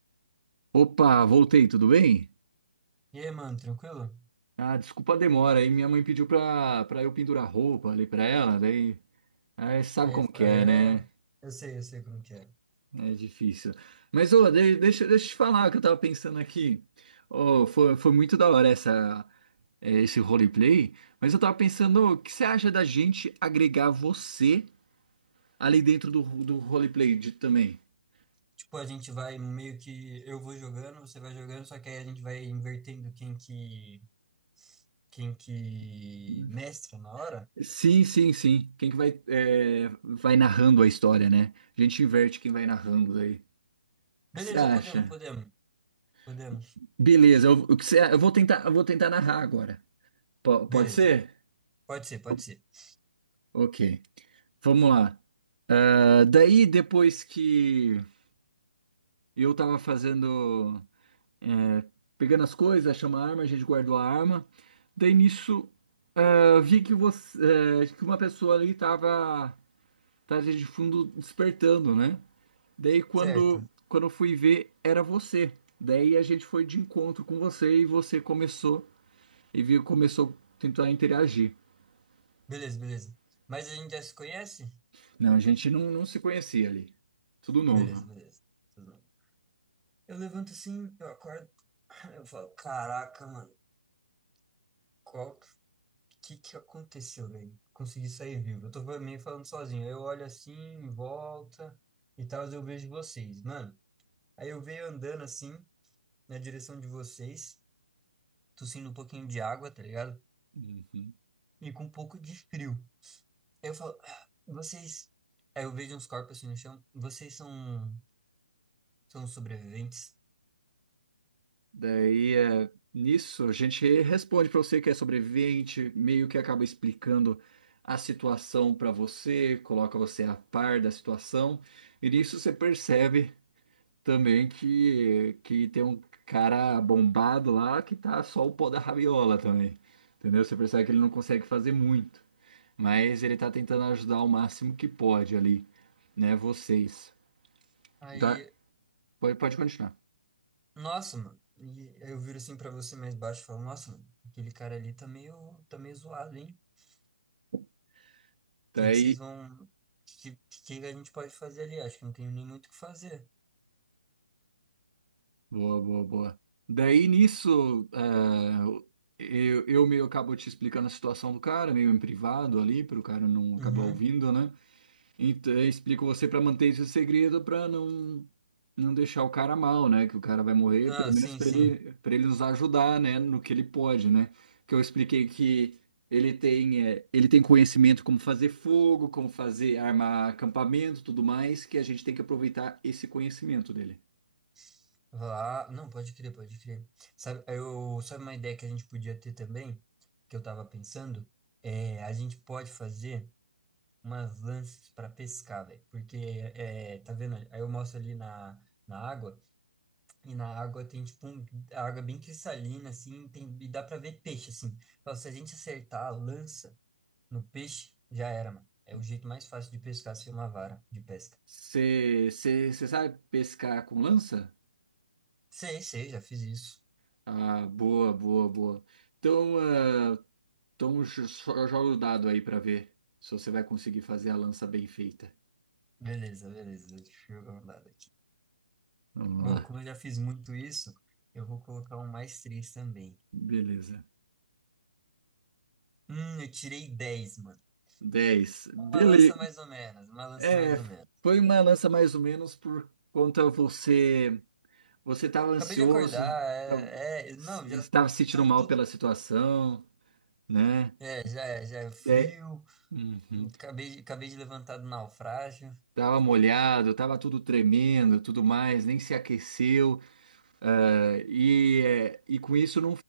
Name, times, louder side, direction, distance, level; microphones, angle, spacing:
voice 1, 0.7-2.3 4.6-9.0 9.6-11.0 12.9-16.8 17.3-19.2 19.8-24.7 25.6-27.8 36.3-36.5 37.6-41.5 41.8-43.4 44.5-45.0 47.0-49.8 50.4-51.2 53.5-54.0 54.6-55.2 55.7-58.1 59.4-60.8 61.4-61.9 62.2-64.4 65.0-65.7 66.2-69.5 70.3-72.2 72.8-73.6 73.9-78.9 79.5-81.5 85.2-86.9 87.5-88.0 110.6-111.1 121.7-127.4 127.9-133.3 134.1-136.0 136.3-139.8 140.2-142.1 142.8-145.7 146.2-147.1 148.2-148.4 149.2-149.9 157.5-157.6 158.7-159.1 165.5-166.3 166.7-168.9 169.2-174.6 175.2-178.3 178.8-184.3 184.7-185.8 186.1-193.9 218.9-219.0 221.6-224.5 227.3-228.8 229.2-230.2 230.8-232.9 233.2-235.3 239.2-239.6 243.3-244.0 248.0-249.3 250.4-250.9 251.2-252.9 253.1-254.4 255.1-256.3 256.7-256.9 257.7-259.8 260.5-260.9 262.1-262.3 262.9-263.5 266.0-270.1 270.6-273.0, right 7 dB, 55° right, 2.4 m, -25 dB
voice 2, 3.1-4.2 10.0-11.1 11.4-12.5 28.6-34.1 34.6-34.8 35.1-37.5 44.3-45.5 46.3-46.7 50.7-51.1 51.9-53.0 73.2-73.7 82.5-83.2 83.5-84.8 87.7-88.3 88.8-89.0 90.1-91.5 91.9-93.6 95.1-95.5 96.2-101.8 102.2-103.8 104.4-105.6 106.3-107.5 108.6-110.2 111.6-113.2 113.6-115.1 115.6-118.0 119.1-120.1 148.0-148.5 150.8-154.1 154.4-156.6 158.8-159.7 160.1-163.3 173.6-174.1 180.8-181.7 194.6-194.8 195.1-199.8 200.3-201.3 201.6-203.3 204.0-209.4 210.2-216.8 217.3-221.3 225.5-226.8 236.0-238.1 239.4-241.0 241.3-243.2 246.1-247.6 248.8-251.0 255.6-257.9 258.3-258.8 261.0-262.8 263.3-265.8, right 5 dB, 5° right, 6.0 m, -40 dB
hypercardioid pair, 155°, 6 cm